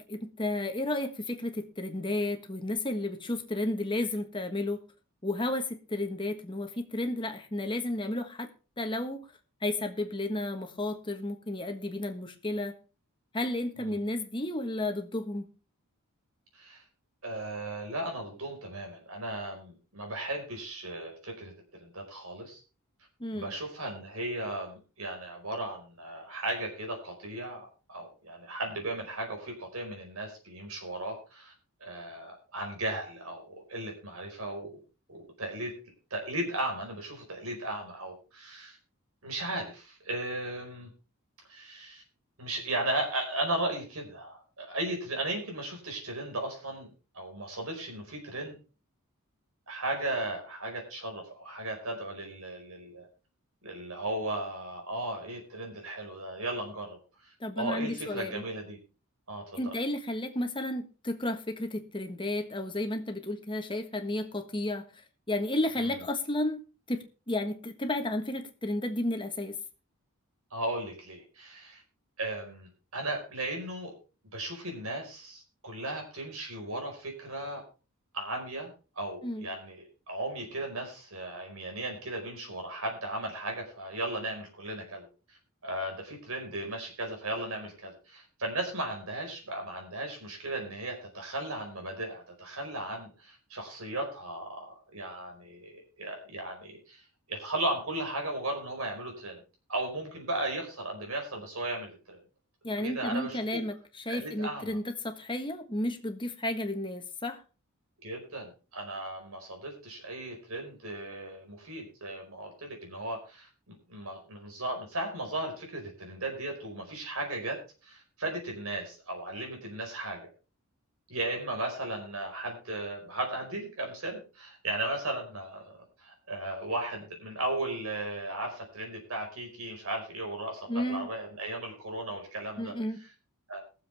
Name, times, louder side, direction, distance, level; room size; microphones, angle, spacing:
voice 1, 0.0-4.8 5.2-8.5 8.8-9.3 9.6-12.7 13.3-15.5 23.2-23.5 57.4-58.4 59.6-64.8 65.3-66.6 66.9-69.6 79.2-79.5 102.6-107.4 130.7-131.1 132.6-133.0, left 1 dB, 20° left, 1.4 m, -32 dB
voice 2, 17.2-21.5 21.8-22.6 23.3-31.5 31.8-34.8 35.1-35.7 36.1-38.8 39.2-40.9 41.5-42.0 42.4-48.5 49.7-53.1 53.6-58.8 59.3-59.7 65.8-66.0 70.5-71.8 72.2-73.9 74.3-77.6 78.1-78.7 78.9-97.0 97.3-99.4 99.7-102.2 102.8-103.6 104.1-104.8 108.0-120.3 121.1-132.7 133.5-133.6, right 1 dB, 70° right, 4.9 m, -36 dB
21.5 x 7.5 x 3.4 m
head